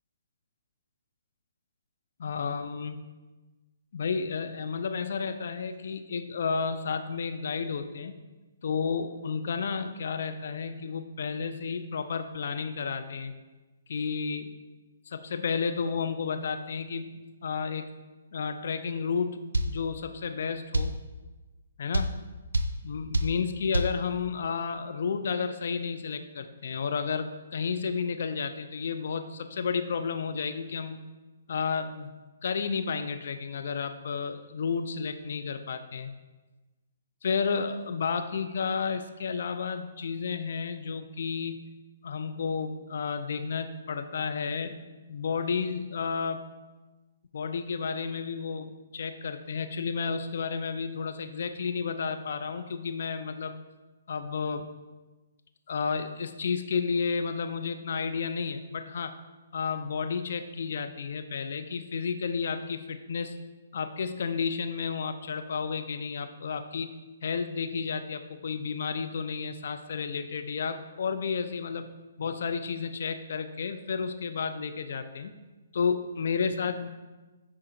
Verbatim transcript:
अम, भाई अ, अ, मतलब ऐसा रहता है कि एक अ, साथ में एक गाइड होते हैं। तो उनका ना क्या रहता है कि वो पहले से ही प्रॉपर प्लानिंग कराते हैं कि सबसे पहले तो वो हमको बताते हैं कि अ, एक ट्रैकिंग रूट जो सबसे बेस्ट हो, है ना। मीन्स कि अगर हम रूट अगर सही नहीं सिलेक्ट करते हैं और अगर कहीं से भी निकल जाते हैं तो ये बहुत सबसे बड़ी प्रॉब्लम हो जाएगी कि हम आ, कर ही नहीं पाएंगे ट्रैकिंग अगर आप रूट सिलेक्ट नहीं कर पाते हैं। फिर बाकी का इसके अलावा चीज़ें हैं जो कि हमको आ, देखना पड़ता है। बॉडी बॉडी के बारे में भी वो चेक करते हैं। एक्चुअली मैं उसके बारे में अभी थोड़ा सा एग्जैक्टली exactly नहीं बता पा रहा हूँ क्योंकि मैं मतलब अब अ, इस चीज़ के लिए मतलब मुझे इतना आइडिया नहीं है। बट हाँ, बॉडी चेक की जाती है पहले कि फिजिकली आपकी फिटनेस, आप किस कंडीशन में हो, आप चढ़ पाओगे कि नहीं, आप आपकी हेल्थ देखी जाती है, आपको कोई बीमारी तो नहीं है सांस से रिलेटेड या और भी ऐसी मतलब बहुत सारी चीज़ें चेक करके फिर उसके बाद लेके जाते हैं। तो मेरे साथ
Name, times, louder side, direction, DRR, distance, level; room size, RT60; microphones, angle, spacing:
voice 1, 2.2-3.0 3.9-8.2 8.6-13.3 13.9-14.5 15.1-17.9 18.3-20.9 21.8-22.2 22.8-31.0 31.5-32.1 32.4-36.1 37.2-41.7 42.0-46.4 47.3-53.6 54.1-54.6 55.7-59.2 59.5-75.3 75.7-76.9, left 5 dB, 55° left, 8 dB, 0.5 m, -32 dB
sound 1, 19.5-19.8 20.7-21.0 21.9-22.2 22.5-22.8 23.1-23.4 23.7-24.0, right 1 dB, 70° right, 0.4 m, -25 dB
10.0 x 3.7 x 2.7 m, 1.2 s
figure-of-eight pair, 130°, 0 cm